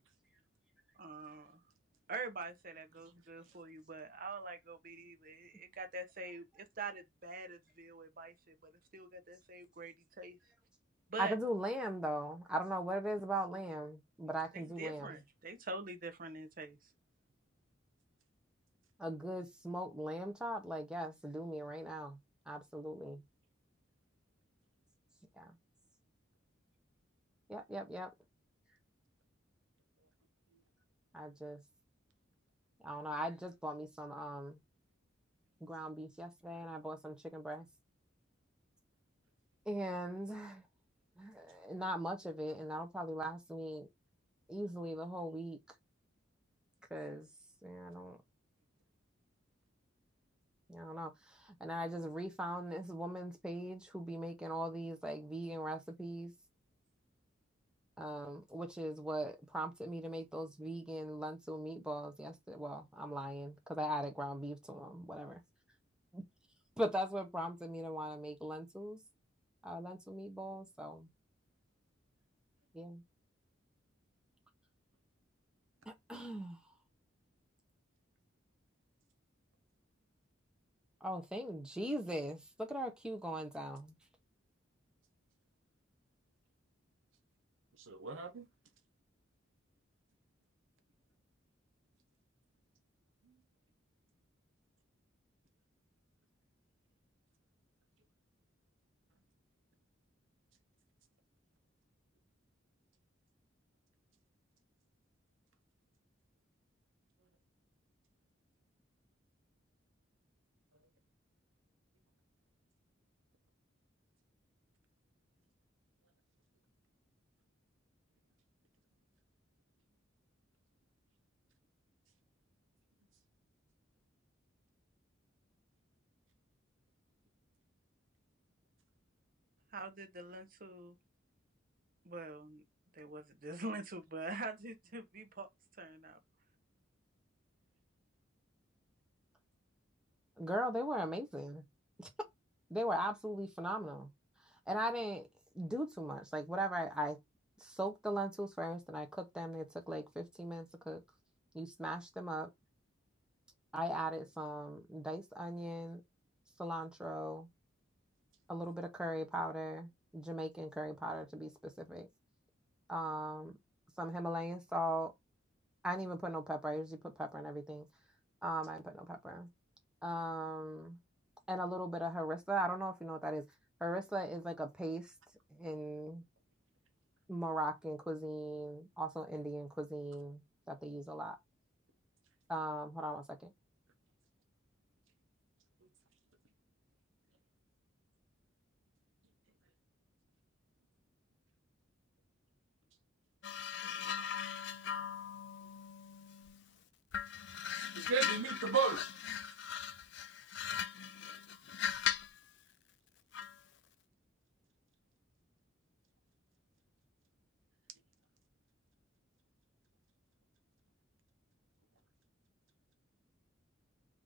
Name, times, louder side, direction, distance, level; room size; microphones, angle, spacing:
voice 1, 1.0-1.5 2.1-10.4 11.1-11.4 14.5-16.8 129.7-130.9 132.0-132.6 132.9-135.5 135.8-136.2, right 3 dB, 45° right, 0.9 m, -45 dB
voice 2, 11.2-15.2 19.0-22.2 22.5-23.2 25.4-25.5 27.5-28.1 31.1-31.6 32.8-34.6 35.6-37.7 39.7-40.6 41.2-43.9 44.5-45.6 46.9-47.3 47.6-48.2 50.7-51.1 51.4-56.3 58.0-65.4 66.1-66.2 66.8-69.0 69.6-71.1 72.7-73.0 76.1-76.6 81.0-83.9 140.4-141.6 142.0-142.1 142.7-144.1 144.7-145.3 145.5-147.2 147.6-151.0 151.5-152.5 153.7-156.0 156.6-157.5 158.5-162.1 162.9-163.5 164.0-165.1 165.8-167.9 168.4-169.5 170.0-171.0 171.5-173.4 173.8-175.1 175.5-176.2 177.3-180.4 180.7-181.4 182.5-183.5, right 1 dB, 5° right, 0.8 m, -40 dB
voice 3, 87.9-88.5 197.8-199.0, right 5 dB, 80° right, 0.8 m, -34 dB
sound 1, 193.4-196.7 197.1-202.4 203.3-203.6, left 9 dB, 60° left, 0.4 m, -40 dB
3.8 x 2.6 x 4.7 m
head